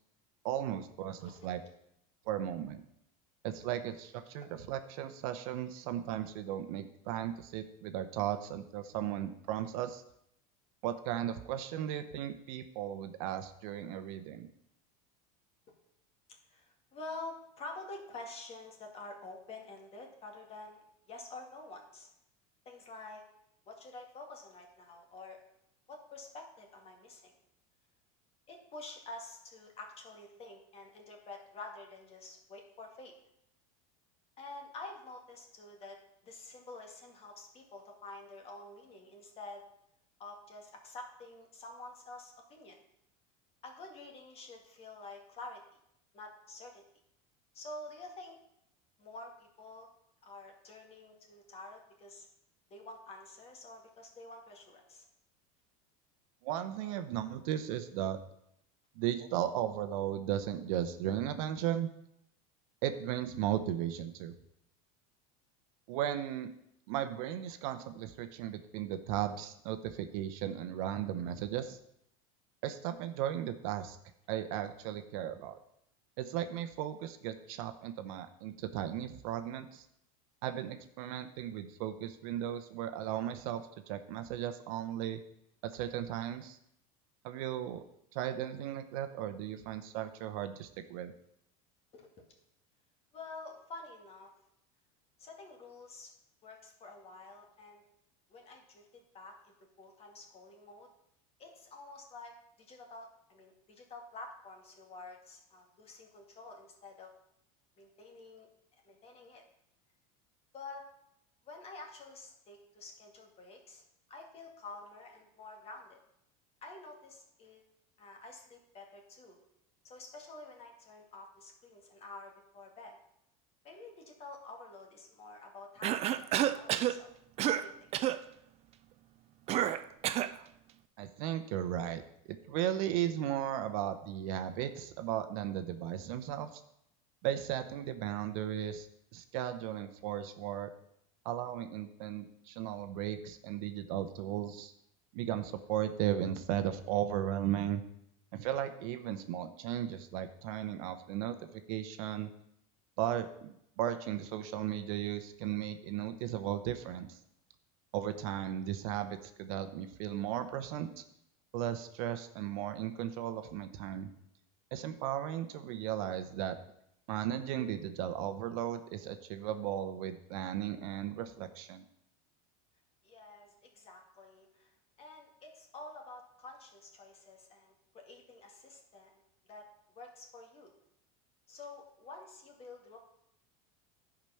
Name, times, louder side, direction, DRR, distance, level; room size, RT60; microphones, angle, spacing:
voice 1, 0.4-1.6 2.3-2.8 3.4-10.0 10.8-14.5 56.4-58.2 59.0-61.9 62.8-64.4 65.9-66.5 66.9-71.8 72.6-74.0 74.3-75.6 76.2-79.8 80.4-85.2 85.6-86.6 87.2-87.8 88.1-91.1 131.0-132.0 132.3-136.6 137.2-138.9 139.1-140.7 141.2-144.7 145.1-147.8 148.3-152.3 153.0-157.2 157.9-161.0 161.5-164.1 164.7-166.6 167.1-171.8, right 11 dB, 70° right, 9 dB, 0.8 m, -36 dB
voice 2, 16.5-22.1 22.7-23.2 23.7-25.4 25.9-27.3 28.5-33.1 34.4-36.0 36.2-39.6 40.2-42.8 43.6-45.6 46.1-46.8 47.5-48.4 49.0-49.9 50.2-52.3 52.7-55.0 56.8-56.9 91.9-92.1 93.1-94.3 95.2-96.1 96.4-97.8 98.3-99.3 99.8-100.9 101.4-107.1 107.8-108.5 108.8-109.4 110.5-110.8 111.5-113.8 114.1-116.0 116.6-117.6 118.0-119.4 119.8-123.0 123.6-127.1 127.5-127.9 173.0-174.7 175.0-179.1 179.5-179.7 180.0-180.7 181.5-183.0, left 2 dB, 35° left, 2 dB, 2.1 m, -49 dB
Cough, 125.8-127.0 127.4-127.7 127.9-128.2 129.5-130.4, right 12 dB, 35° right, 0.4 m, -30 dB
10.5 x 5.0 x 5.7 m, 0.76 s
supercardioid pair, 130°, 19 cm